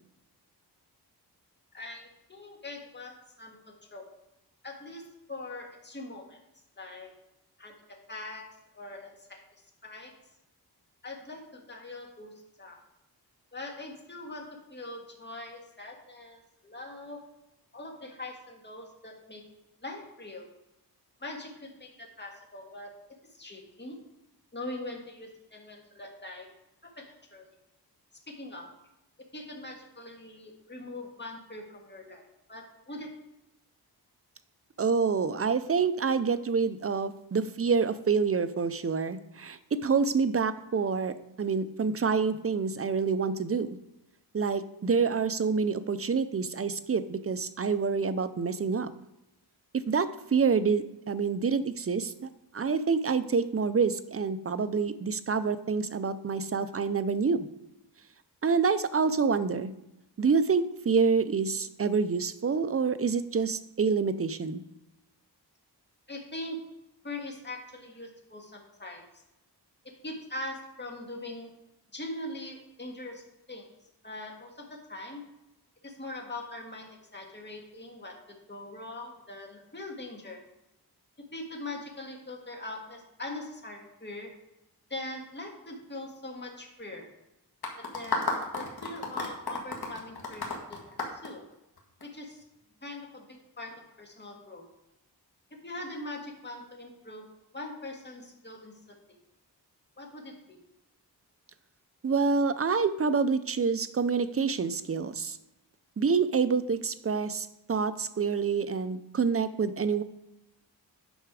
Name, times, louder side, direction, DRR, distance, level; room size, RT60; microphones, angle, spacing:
voice 1, 1.7-4.1 4.6-6.4 6.8-7.1 7.6-8.5 8.7-9.4 9.8-10.1 11.0-12.8 13.5-17.2 17.7-19.4 19.8-20.5 21.2-22.9 23.3-24.0 24.5-26.5 26.8-27.4 28.3-28.7 29.2-32.2 32.5-33.1 66.1-66.6 67.0-69.1 69.8-71.5 71.9-73.2 73.5-73.7 74.0-75.2 75.8-80.4 81.3-84.3 84.9-87.1 87.8-91.4 92.0-92.4 92.8-94.7 95.6-97.3 97.5-99.2 100.0-100.6, left 2 dB, 25° left, 1 dB, 1.9 m, -42 dB
voice 2, 34.8-43.7 44.3-48.9 49.7-57.5 58.4-59.7 60.2-64.6 102.0-105.4 106.0-110.0, right 5 dB, 35° right, 12 dB, 0.6 m, -27 dB
sound 1, 87.6-92.0, left 3 dB, 65° left, 1.8 m, -32 dB
9.1 x 5.9 x 4.8 m, 0.90 s
wide cardioid pair, 85°, 40 cm